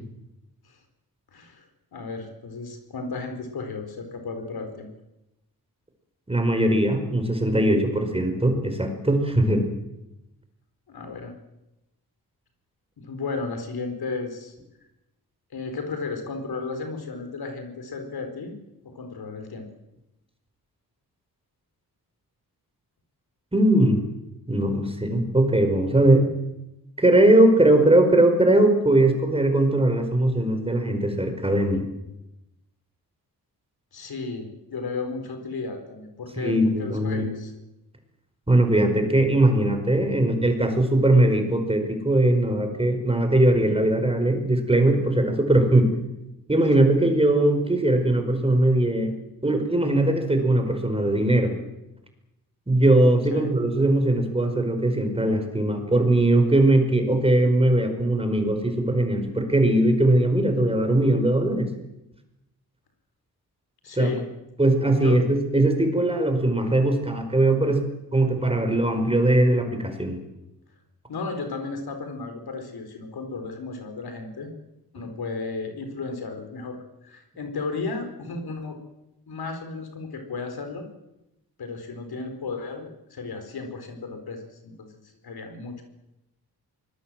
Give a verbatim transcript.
A ver, entonces, ¿cuánta gente escogió ser capaz de parar el tiempo? La mayoría, un sesenta y ocho por ciento exacto. A ver. Bueno, la siguiente es, eh, ¿qué prefieres? ¿Controlar las emociones de la gente cerca de ti o controlar el tiempo? Mm, no sé. Ok, vamos a ver. Creo, creo, creo, creo, creo que voy a escoger controlar las emociones de la gente cerca de mí. Sí, yo le veo mucha utilidad también. ¿Por qué, por Sí, qué yo lo también. escogerías? Bueno, fíjate que imagínate, en el caso súper mega hipotético, eh, nada que, nada que yo haría en la vida real, eh, disclaimer por si acaso, pero imagínate que yo quisiera que una persona me diera, un- imagínate que estoy con una persona de dinero. Yo, si Sí, controlo sus emociones, puedo hacer lo que sienta lástima por mí o que me, qui- o que me vea como un amigo así súper genial, súper querido y que me diga, mira, te voy a dar un millón de dólares. O sea, sí. pues así, Yo, ese es, ese es tipo la, la opción más rebuscada que veo, pero es como que para ver lo amplio de, de la aplicación. no, no, yo también estaba pensando algo parecido. Si uno controla las emociones de la gente, uno puede influenciarlos mejor. En teoría, uno más o menos como que puede hacerlo, pero si uno tiene el poder, sería cien por ciento de las veces. Entonces sería mucho.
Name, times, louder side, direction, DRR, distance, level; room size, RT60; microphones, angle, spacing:
voice 1, 1.3-1.6 1.9-4.9 10.9-11.3 13.0-14.5 15.5-18.5 18.8-19.7 33.9-37.5 53.3-53.5 63.8-64.3 65.0-65.2 71.1-74.5 74.9-78.8 79.3-80.8 81.6-84.9 85.2-85.8, left 4 dB, 70° left, 6 dB, 4.5 m, -34 dB
voice 2, 6.3-9.6 23.5-24.0 24.5-26.2 27.0-31.8 36.4-37.3 38.5-45.9 46.5-49.1 49.4-51.5 52.7-61.7 64.0-64.1 64.6-67.8 68.1-70.2, right 1 dB, 15° right, 6 dB, 5.1 m, -20 dB
24.5 x 20.0 x 7.7 m, 0.92 s
cardioid pair, 95°, 38 cm